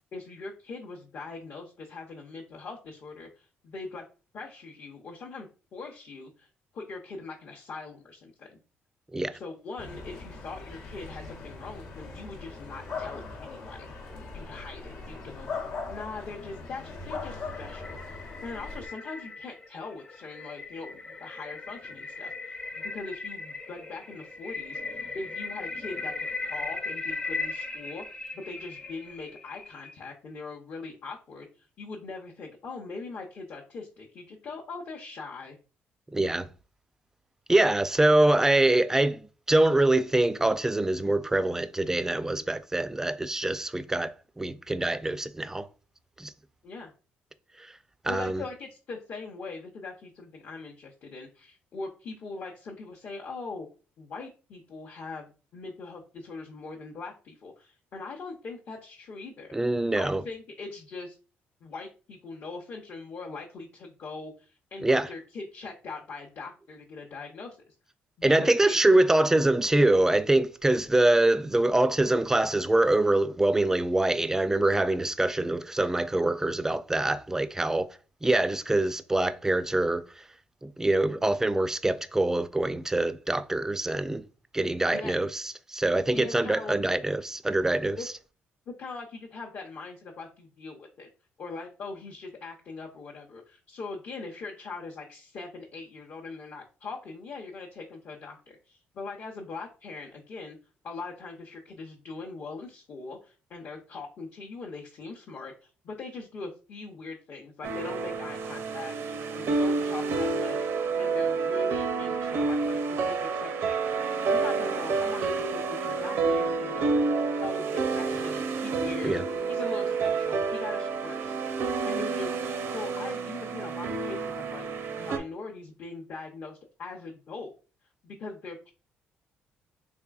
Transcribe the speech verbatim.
if your kid was diagnosed as having a mental health disorder, they'd like pressure you or sometimes force you put your kid in like an asylum or something. Yeah. So one, if you thought your kid had something wrong with them, you would just not tell anybody. You'd hide it. You'd go, nah, they're just that's they're just special. And also sometimes you can't tell with certain like, you know, the higher functioning stuff. Because if you like back in the forties, if you had a kid that could talk and did good in school, but they just didn't make eye contact and they were really awkward, you would never think, oh, maybe my kid's autistic. You just go, oh, they're shy. Yeah. Yeah, so I I don't really think autism is more prevalent today than it was back then. That is just we've got we can diagnose it now. Yeah. And I feel Um, like it's the same way. This is actually something I'm interested in. Where people, like some people say, oh, white people have mental health disorders more than black people. And I don't think that's true either. I no. think it's just white people, no offense, are more likely to go and get Yeah. their kid checked out by a doctor to get a diagnosis. And I Because think that's true with autism too. I think because the the autism classes were overwhelmingly white. And I remember having discussion with some of my coworkers about that, like how, yeah, just because black parents are, you know, often more skeptical of going to doctors and getting yeah, diagnosed. So I think and it's it's kind under of like undiagnosed, it's underdiagnosed. it's kind of like you just have that mindset of like you deal with it, or like, oh, he's just acting up or whatever. So again, if your child is like seven, eight years old and they're not talking, yeah, you're gonna take them to a doctor. But like as a black parent, again, a lot of times if your kid is doing well in school and they're talking to you and they seem smart, but they just do a few weird things, like they don't make eye contact, they don't talk that much, and they're really into like a specific subject, you're not gonna go, I want to take your kid to the doctor. You're just gonna go, oh, this guy's really, he's weird, Yeah. he's a little special, he got his quirks. And you just, so I even seen a lot of cases of like minorities being diagnosed as adults because their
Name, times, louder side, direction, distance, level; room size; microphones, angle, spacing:
voice 1, 0.1-4.0 4.3-6.5 6.7-8.6 9.3-13.9 14.3-15.5 15.9-28.0 28.3-35.6 46.6-46.9 48.1-53.7 54.0-59.5 60.0-61.2 61.6-67.7 68.2-68.8 84.9-85.1 86.1-86.8 88.0-88.1 88.8-91.1 91.4-100.6 100.8-110.6 111.0-113.8 114.3-116.9 117.4-119.1 119.5-121.5 121.8-122.4 122.7-127.5 128.0-128.7, left 3 dB, 60° left, 0.7 m, -41 dB
sound 1, 9.8-18.9, left 4 dB, 90° left, 0.8 m, -40 dB
sound 2, 16.6-30.0, left 3 dB, 25° left, 0.6 m, -38 dB
voice 2, 36.1-36.5 37.5-45.7 46.2-46.3 48.0-48.4 59.5-60.2 64.8-65.1 68.2-77.9 78.2-80.0 80.6-84.2 84.5-88.0 119.0-119.2, right 2 dB, 10° right, 0.3 m, -24 dB
sound 3, 107.6-125.2, right 4 dB, 70° right, 0.5 m, -29 dB
3.5 x 3.3 x 2.3 m
cardioid pair, 90°, 5 cm